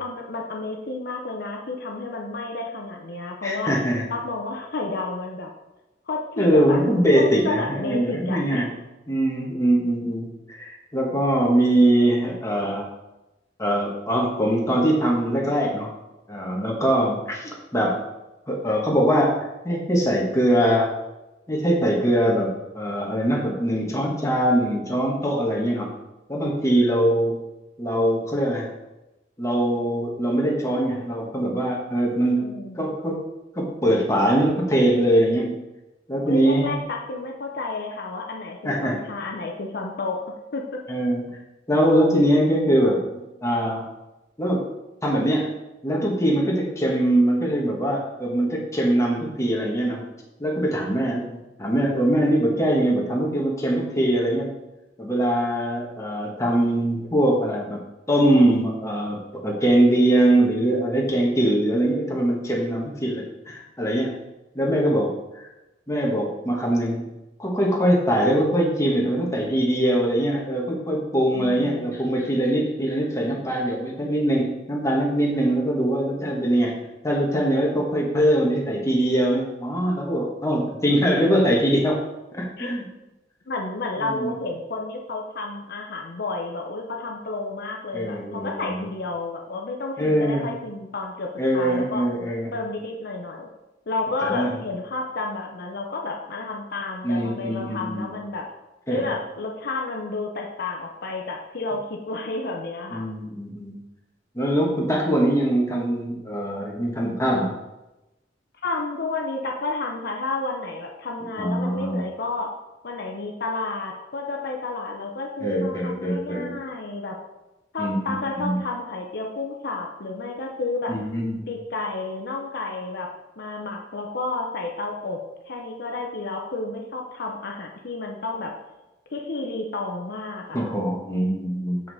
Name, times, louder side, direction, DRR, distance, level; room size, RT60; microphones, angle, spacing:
voice 1, 0.0-3.7 4.1-5.5 6.1-6.8 7.2-8.7 32.4-32.9 36.3-40.2 40.5-40.8 71.3-72.0 80.5-80.6 82.6-82.7 83.5-92.1 92.5-93.5 93.9-98.5 98.9-103.0 108.6-112.5 112.8-117.2 117.7-120.9 121.5-123.1 123.4-125.2 125.5-128.6 129.1-130.7, left 3 dB, 60° left, 1 dB, 0.8 m, -31 dB
voice 2, 3.4-4.0 6.4-8.7 9.1-12.9 13.6-15.9 16.3-18.0 18.5-19.3 19.6-20.9 21.5-25.9 26.3-27.4 27.8-28.7 29.4-32.5 32.7-33.3 33.5-35.6 36.1-36.8 38.6-39.0 40.9-41.4 41.7-43.8 44.4-44.7 45.0-45.5 45.8-50.0 50.4-54.5 55.0-57.8 58.1-64.2 64.5-65.1 65.9-67.0 67.4-82.0 82.3-82.8 84.0-84.3 87.9-88.8 90.0-90.5 91.4-92.6 94.2-94.5 97.0-98.1 98.9-99.0 102.9-103.8 104.3-107.5 111.4-112.1 115.4-116.5 117.8-118.6 120.9-121.4 130.5-131.8, right 1 dB, 15° left, -2 dB, 1.4 m, -22 dB
6.5 x 5.6 x 4.1 m, 0.98 s
head